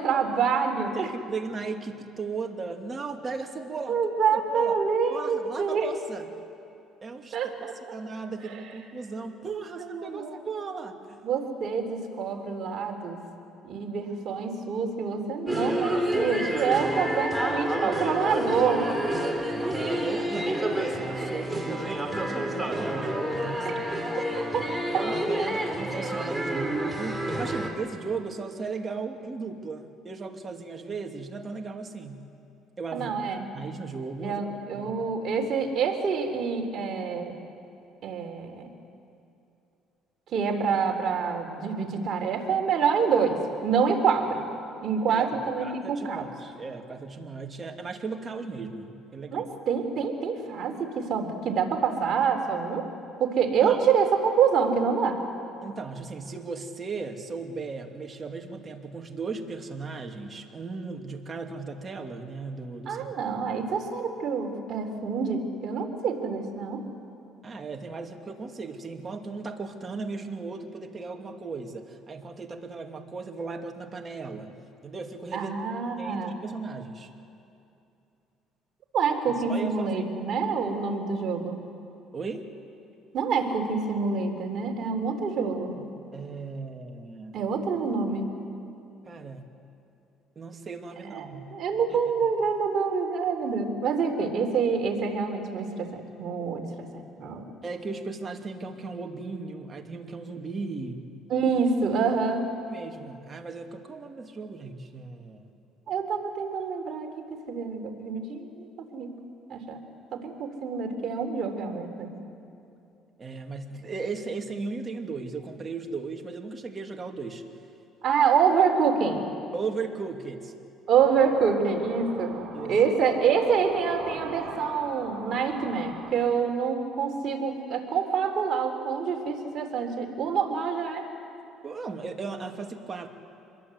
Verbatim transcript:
trabalho. Treinar a equipe toda. Não, pega a cebola. Exatamente. Lava a louça. É um estresse danado, aqui uma conclusão. Porra, você não pegou a cebola. Você descobre lados e versões suas que você não conhece. Que é completamente controlador. Ninguém também se sofre também na personalidade. Eu acho que esse jogo só, só é legal em dupla. Eu jogo sozinho às vezes, não é tão legal assim. Eu não, é. Aí no jogo. Eu, eu, esse esse é, é, que é pra, pra dividir tarefa é melhor em dois, não em quatro. Em quatro é, também fica um caos. É, quatro ultimate é, é mais pelo caos mesmo. É legal. Mas tem, tem, tem fase que, só, que dá pra passar só um? Porque eu tirei essa conclusão, que não dá. Então, assim, se você souber mexer ao mesmo tempo com os dois personagens, um de cada canto da tela, né? Do, do ah, seu... não, aí seu cérebro é, funde. Eu não consigo fazer isso, não. Ah, é, tem mais tempo que eu consigo. Assim, enquanto um tá cortando, eu mexo no outro pra poder pegar alguma coisa. Aí, enquanto ele tá pegando alguma coisa, eu vou lá e boto na panela. Entendeu? Eu fico revezando ah. entre personagens. Não é Cooking Simulator, né? O nome do jogo. Oi? Não é Cooking Simulator, né? É um outro jogo. É... É outro nome. Cara, não sei o nome, não. Eu não tô lembrando o nome, ai meu Deus. Mas enfim, esse, esse é realmente muito estressante. Muito estressante. É que os personagens tem um que é um lobinho, aí tem um que é um zumbi. Isso, aham. Uh-huh. Mesmo. Ah, mas qual é o nome desse jogo, gente? É... Eu tava tentando lembrar aqui, pesquisei no meu primitinho, não consegui achar. Só tem Cooking Simulator, que é um jogo realmente. É, mas esse, esse tem um e eu tenho dois. Eu comprei os dois, mas eu nunca cheguei a jogar o dois. Ah, Overcooking. Overcooked. Overcooking, isso. Esse, esse aí tem, tem a versão Nightmare, que eu não consigo é, confabular o quão difícil e estressante. O normal já é. Não, eu, eu na fase quatro.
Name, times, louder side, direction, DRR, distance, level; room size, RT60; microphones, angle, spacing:
voice 1, 0.0-1.1 3.9-5.9 7.3-7.7 8.4-8.6 9.8-10.4 11.2-13.2 13.6-18.9 23.6-23.7 24.5-24.7 32.9-33.5 34.2-37.4 38.0-38.7 40.3-44.4 44.8-46.2 49.3-52.9 53.2-55.2 62.9-66.8 75.3-76.4 78.9-81.6 83.1-85.8 87.3-88.3 91.1-97.5 101.3-102.5 105.9-109.1 109.5-109.8 110.1-112.1 118.0-119.2 120.9-122.4 122.7-131.1, right 6 dB, 55° right, 3 dB, 3.8 m, -26 dB
voice 2, 0.8-4.0 4.3-4.8 5.1-6.3 7.0-11.2 16.7-16.8 17.1-18.0 19.5-23.8 24.9-32.2 32.8-33.1 33.5-34.4 34.7-34.9 45.1-45.3 45.6-49.5 53.6-53.8 55.6-63.2 67.4-74.5 74.8-75.5 76.0-77.1 79.3-80.0 82.1-82.4 85.7-87.4 89.1-89.5 90.4-91.5 92.2-92.3 97.6-101.1 102.7-105.5 113.2-117.4 119.5-120.5 122.5-122.8 131.6-133.1, right 4 dB, 30° right, 3 dB, 2.5 m, -36 dB
sound 1, 15.5-27.7, right 1 dB, 10° right, 4.0 m, -29 dB
sound 2, 121.0-126.1, right 5 dB, 70° right, 4.7 m, -42 dB
26.5 x 22.0 x 8.1 m, 2.7 s
cardioid pair, 100°, 0 cm